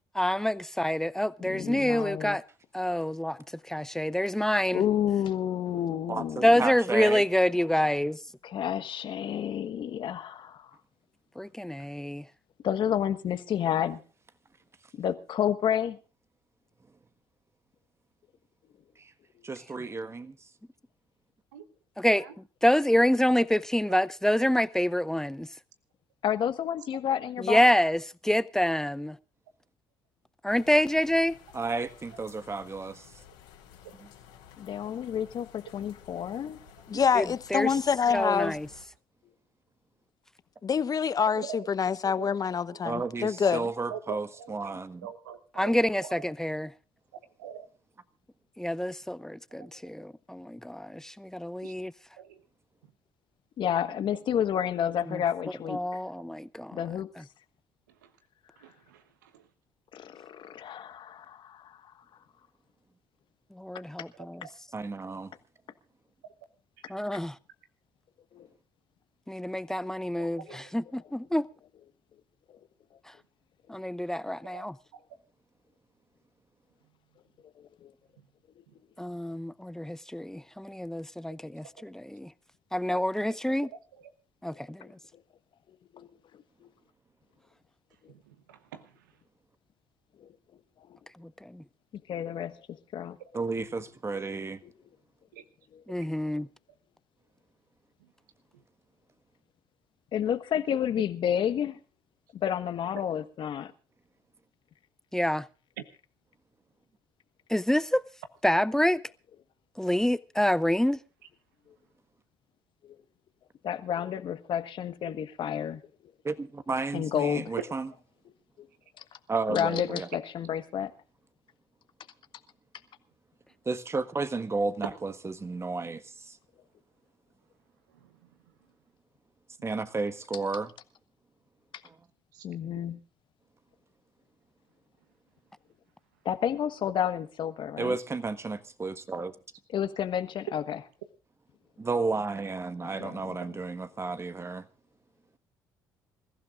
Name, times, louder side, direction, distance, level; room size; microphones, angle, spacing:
voice 1, 0.1-2.4 2.7-3.4 3.7-4.8 6.4-8.2 11.4-12.2 22.0-22.2 22.6-25.5 27.4-29.2 30.4-31.4 37.2-37.3 37.5-37.7 38.1-38.7 45.6-46.7 48.6-51.9 55.1-55.2 55.7-56.8 63.6-64.5 66.9-67.3 69.3-71.5 73.7-74.7 79.0-82.3 82.7-83.7 84.4-84.9 91.2-91.6 95.9-96.5 105.1-105.4 107.5-108.0 108.4-109.0 109.8-111.0, left 1 dB, 5° left, 0.7 m, -27 dB
voice 2, 1.4-2.4 4.7-6.6 8.4-10.7 12.6-14.0 14.9-16.0 26.2-27.6 34.6-36.6 53.6-56.0 56.7-57.1 59.9-61.9 68.3-68.5 70.5-70.6 77.6-77.9 84.8-84.9 85.9-86.1 86.6-86.7 88.0-88.1 90.2-90.3 90.8-90.9 92.1-93.2 94.6-94.7 95.7-95.8 100.1-101.8 102.3-103.7 112.8-112.9 113.6-115.8 116.9-117.5 118.6-118.7 119.5-120.9 132.4-133.0 136.2-138.0 139.7-140.8 143.0-143.6, left 9 dB, 55° left, 1.4 m, -30 dB
voice 3, 6.1-7.2 19.0-19.1 19.4-20.3 31.5-33.1 42.8-45.1 64.7-65.3 93.3-94.6 116.2-117.9 119.3-120.1 123.6-126.4 129.6-130.7 131.8-131.9 137.8-139.3 141.8-144.7, right 3 dB, 30° right, 1.5 m, -32 dB
voice 4, 22.0-22.3 23.4-23.5 23.9-24.0 41.3-41.6 43.9-44.7 45.0-45.8 46.0-46.3 47.4-47.7 49.6-49.7 51.6-51.7 52.2-52.4 58.0-58.1 58.6-59.4 64.4-64.5 70.2-70.7 74.4-74.7 74.9-75.0 83.7-84.1 88.1-88.9 93.2-93.3 95.3-95.4 128.0-128.1 132.3-132.4, right 9 dB, 90° right, 1.0 m, -44 dB
sound 1, 30.5-38.9, left 9 dB, 85° left, 4.2 m, -54 dB
voice 5, 36.9-38.6 40.6-43.7, left 6 dB, 40° left, 0.9 m, -26 dB
27.0 x 15.0 x 2.5 m
hypercardioid pair, 55°, 10 cm